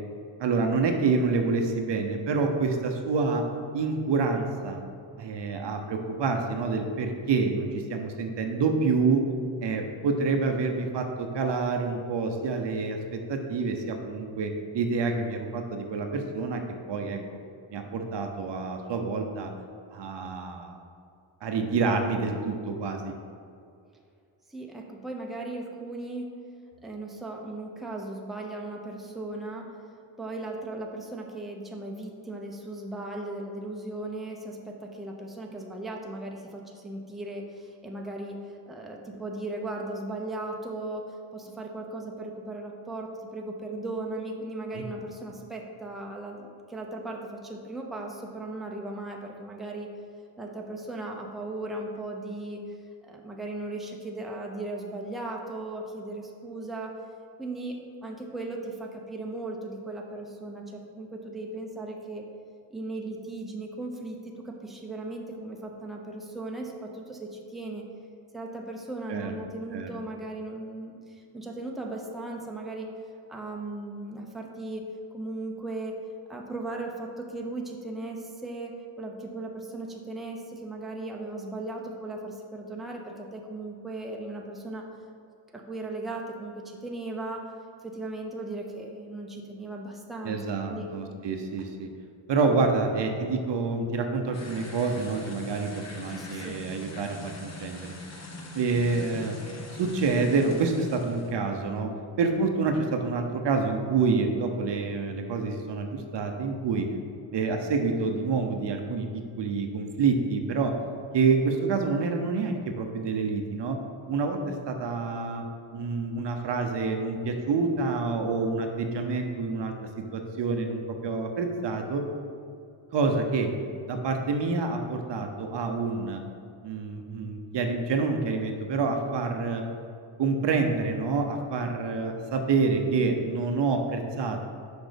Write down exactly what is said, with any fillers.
Allora, non è che io non le volessi bene, però questa sua incuranza, ehm, a preoccuparsi, no, del perché non ci stiamo sentendo più, ehm, potrebbe avermi fatto calare un po' sia le aspettative, sia comunque l'idea che mi ero fatta di quella persona che poi, ecco, mi ha portato a sua volta a a ritirarmi del tutto quasi. Sì, ecco, poi magari alcuni, ehm, non so, in un caso sbagliano una persona, poi l'altra la persona che diciamo è vittima del suo sbaglio, della delusione, si aspetta che la persona che ha sbagliato magari si faccia sentire e magari, ehm, ti può dire: "Guarda, ho sbagliato, posso fare qualcosa per recuperare il rapporto, ti prego perdonami." Quindi magari una persona aspetta la che l'altra parte faccia il primo passo, però non arriva mai perché magari l'altra persona ha paura un po' di ehm, magari non riesci a chiede a dire: "Ho sbagliato", a chiedere scusa. Quindi anche quello ti fa capire molto di quella persona, cioè comunque tu devi pensare che i nei litigi, nei conflitti, tu capisci veramente come è fatta una persona e soprattutto se ci tiene. Se l'altra persona non ha Certo, tenuto cer magari non non ci ha tenuto abbastanza magari a mhmm, a farti comunque a provare al fatto che lui ci tenesse, quella che quella persona ci tenesse, che magari aveva sbagliato, che voleva farsi perdonare perché a te comunque eri una persona a cui era legata e comunque ci teneva, effettivamente vuol dire che non ci teneva abbastanza, quindi esatto, sì, sì, sì. Però guarda, ehm, ti dico ti racconto alcune cose, no, che magari possono sì, sì, sì. anche aiutare a farti intendere. Ehm, succede no, questo è stato un caso, no, per fortuna c'è stato un altro caso in cui dopo le le cose si sono aggiustate, in cui, ehm, a seguito di nuovo di alcuni piccoli conflitti, però che in questo caso non erano neanche proprio delle liti, no, una volta è stata, mhmm, una frase non piaciuta o un atteggiamento in un'altra situazione non proprio apprezzato. Cosa che da parte mia ha portato a un, mhmm, mhmm, chiari cioè non un chiarimento, però a far comprendere, no, a far sapere che non ho apprezzato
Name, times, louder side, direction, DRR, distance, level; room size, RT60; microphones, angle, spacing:
voice 1, 0.4-3.4 3.7-4.8 5.2-9.2 9.6-16.6 16.9-17.2 17.7-19.5 19.9-20.8 21.4-23.1 44.7-44.8 69.1-69.3 69.7-69.9 90.2-91.9 92.3-97.9 98.5-99.4 99.7-101.9 102.2-106.9 107.3-110.7 111.1-113.8 114.1-115.4 115.7-122.0 122.9-123.5 123.9-126.2 126.6-129.6 130.2-134.4, right 4 dB, 60° right, 4 dB, 0.9 m, -27 dB
voice 2, 24.5-26.3 26.8-29.7 30.2-38.4 38.7-49.9 50.4-52.8 53.0-56.9 57.4-57.8 58.0-62.2 62.7-67.9 68.3-72.9 73.3-74.8 75.1-75.9 76.3-84.8 85.5-87.4 87.8-90.4 90.7-90.9 96.1-96.6, right 2 dB, ahead, -1 dB, 0.8 m, -37 dB
sound 1, 94.3-101.3, left 2 dB, 35° left, 1.0 m, -42 dB
6.2 x 5.2 x 5.1 m, 2.4 s
cardioid pair, 105°, 49 cm